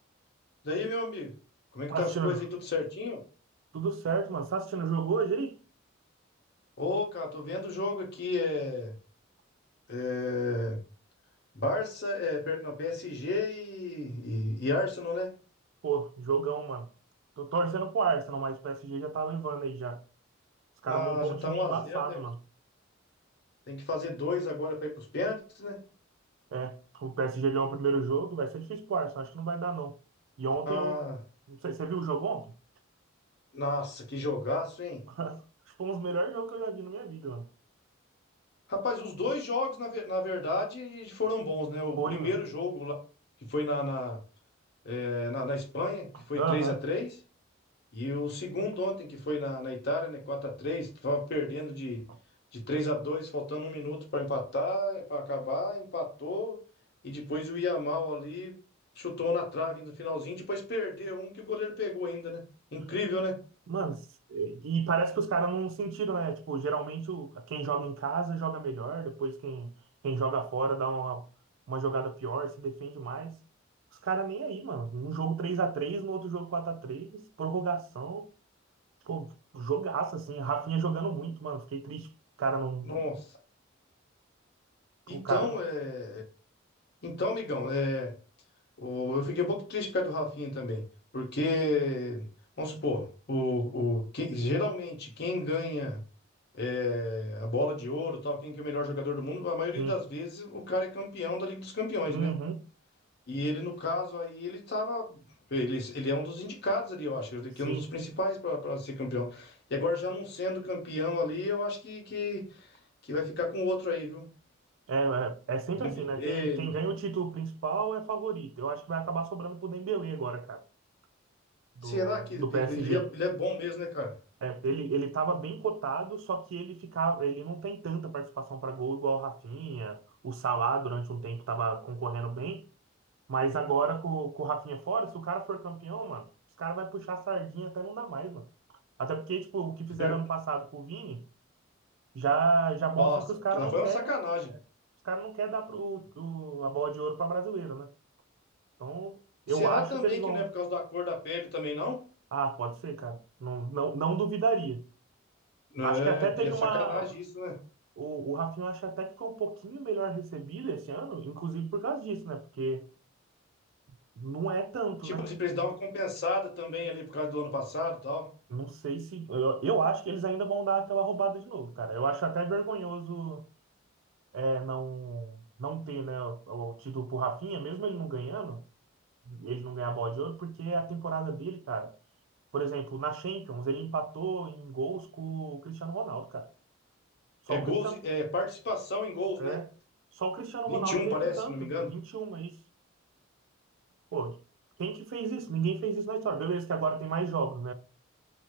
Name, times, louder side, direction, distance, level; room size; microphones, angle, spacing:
voice 1, 0.6-1.3 1.7-3.2 6.8-8.9 9.9-10.8 11.5-15.3 20.9-22.2 23.7-25.8 30.7-31.2 33.5-35.0 38.7-43.0 43.5-44.2 44.8-47.1 47.9-52.0 52.5-56.6 57.0-58.5 59.0-62.4 62.7-63.4 82.9-83.1 85.1-86.2 87.0-88.1 88.8-90.8 91.1-92.2 92.6-96.0 96.5-102.3 103.3-105.2 105.5-112.4 113.0-114.2 116.2-116.7 121.8-124.1 140.0-140.2 143.0-143.2 143.6-144.5 149.6-152.0 155.7-156.5 156.9-157.6 165.0-168.3 187.5-189.6 190.7-191.9, left 2 dB, 55° left, 0.8 m, -32 dB
voice 2, 1.9-2.4 3.7-5.5 15.8-16.9 17.4-20.0 20.8-22.4 26.5-29.9 30.4-31.0 31.5-32.5 35.1-35.4 35.8-37.5 42.0-42.3 46.4-46.8 63.7-64.0 64.3-69.7 70.0-71.2 71.7-73.4 74.0-78.3 79.1-82.1 82.4-82.9 85.1-85.5 99.8-100.0 102.1-102.6 107.6-107.8 114.9-120.6 121.8-123.0 124.4-130.0 130.2-132.6 133.3-136.3 136.6-138.4 139.0-141.2 142.1-144.1 145.0-147.9 148.8-149.2 149.5-150.5 152.3-154.8 155.8-157.1 158.0-162.8 164.2-165.3 168.5-173.4 174.3-178.6 179.3-181.9 182.5-186.5 187.5-188.0 189.4-189.7 190.2-192.6 194.1-194.4 194.8-197.7, right 5 dB, 70° right, 0.3 m, -32 dB
2.5 x 2.5 x 2.9 m
head